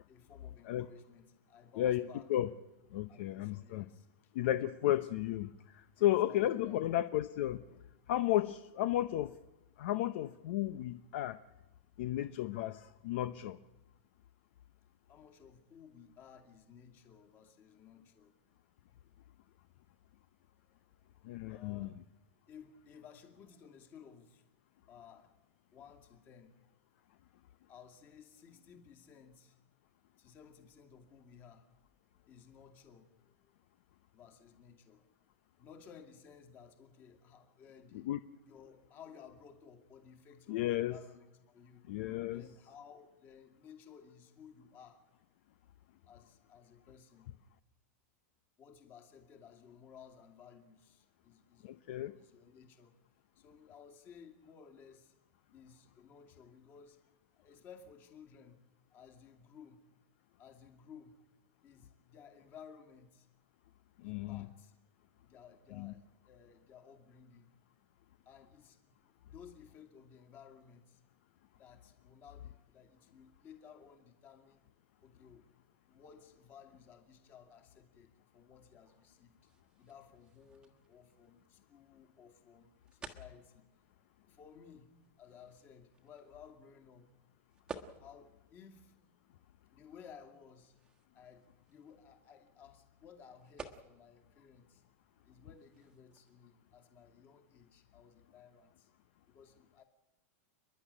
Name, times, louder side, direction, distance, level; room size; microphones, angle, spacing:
voice 1, 0.1-2.3 3.1-4.3 6.0-6.9 15.1-18.3 20.6-22.0 22.5-24.4 24.9-25.3 25.7-26.5 27.7-29.6 30.2-31.7 32.1-33.5 34.1-35.1 35.6-38.1 38.4-41.8 42.3-45.0 46.0-47.3 48.6-51.7 52.0-52.9 53.4-55.1 55.5-57.0 57.3-58.6 58.9-59.8 60.4-61.2 61.6-63.3 64.0-64.7 65.2-67.5 68.3-71.0 71.5-74.6 75.0-75.4 75.9-79.3 79.8-83.6 84.2-84.9 85.2-87.1 87.9-88.9 89.7-90.8 91.1-94.8 95.2-98.9 99.3-99.8, left 7 dB, 25° left, 2.3 m, -57 dB
voice 2, 1.8-2.5 2.9-3.9 4.3-7.6 8.1-9.4 9.8-11.4 12.0-13.6 21.2-21.9 37.9-38.2 40.5-41.0 41.9-42.5 51.6-52.1 64.0-64.5 65.8-65.9, left 13 dB, 50° left, 0.7 m, -33 dB
sound 1, 78.7-96.4, right 5 dB, 10° right, 1.4 m, -56 dB
29.5 x 11.0 x 10.0 m
supercardioid pair, 170°, 8 cm